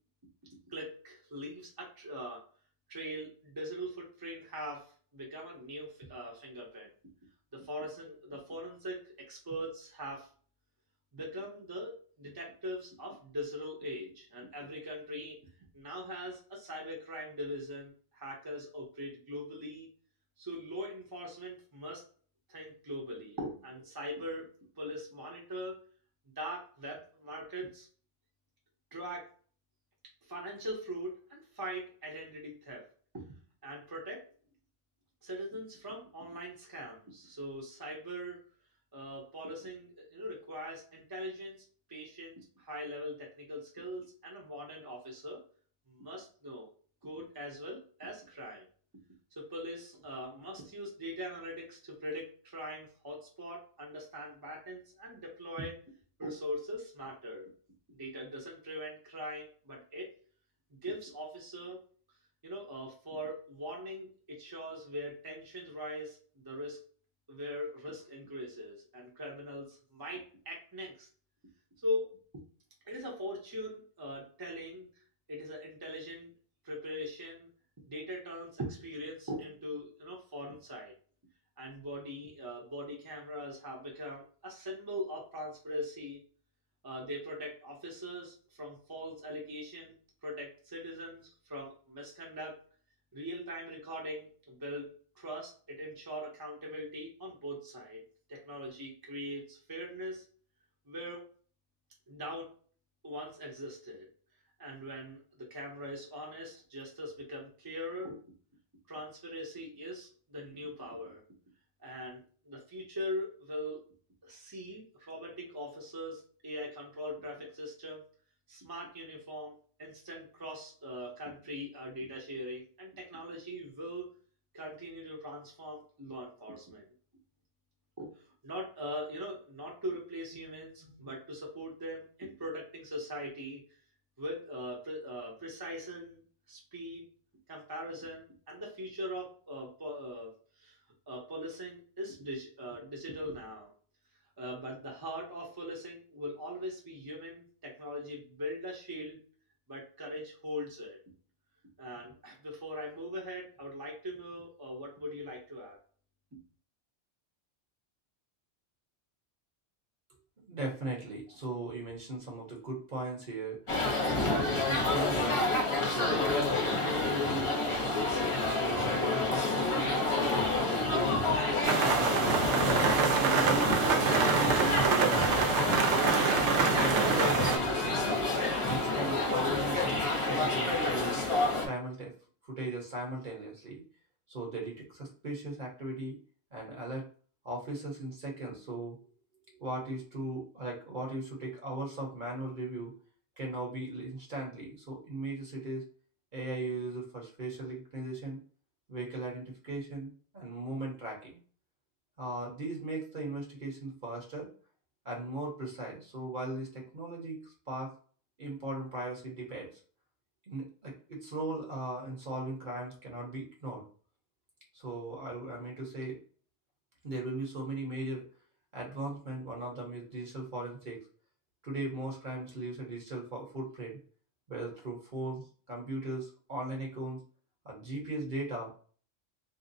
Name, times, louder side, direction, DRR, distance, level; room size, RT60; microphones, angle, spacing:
voice 1, 0.7-2.4 2.9-4.8 5.1-6.9 7.5-10.3 11.1-15.4 15.7-19.9 20.4-22.0 22.5-25.8 26.4-27.9 28.9-29.3 30.2-32.9 33.1-33.4 33.6-34.2 35.2-38.4 38.9-41.6 41.9-45.4 45.9-46.7 47.0-48.7 49.4-55.8 56.2-57.5 57.9-60.1 60.7-61.8 62.4-66.8 67.3-71.1 71.8-72.1 72.3-72.4 72.8-74.9 75.3-76.3 76.6-77.5 77.8-80.9 81.6-86.2 86.8-89.9 90.2-92.6 93.1-98.0 98.3-100.2 100.9-101.2 102.1-102.5 103.0-104.1 104.6-108.2 108.9-111.2 111.8-113.9 114.2-118.0 118.5-124.1 124.5-126.9 128.0-128.1 128.4-133.6 134.2-136.2 136.5-137.1 137.5-140.3 140.6-140.8 141.1-143.7 144.4-149.2 149.7-151.0 151.8-155.8, equal, 20° right, -1 dB, 0.7 m, -41 dB
voice 2, 160.4-163.6 164.2-165.4 165.9-168.0 168.5-171.2 171.8-176.2 176.7-178.2 178.7-181.1 181.6-182.1 182.4-183.8 184.3-186.2 186.5-187.1 187.4-189.0 189.5-192.9 193.4-195.8 196.3-198.4 198.9-201.4 202.2-204.5 205.0-207.9 208.4-209.7 210.5-213.8 214.7-216.2 217.0-218.2 218.7-221.0 221.6-224.0 224.5-227.2 227.6-228.7, right 2 dB, 45° right, -1 dB, 1.1 m, -38 dB
sound 1, 163.7-181.7, left 2 dB, 35° left, 0.6 m, -29 dB
sound 2, 171.6-177.6, right 5 dB, 85° right, 0.9 m, -26 dB
2.7 x 2.1 x 4.0 m, 0.43 s
omnidirectional pair, 1.2 m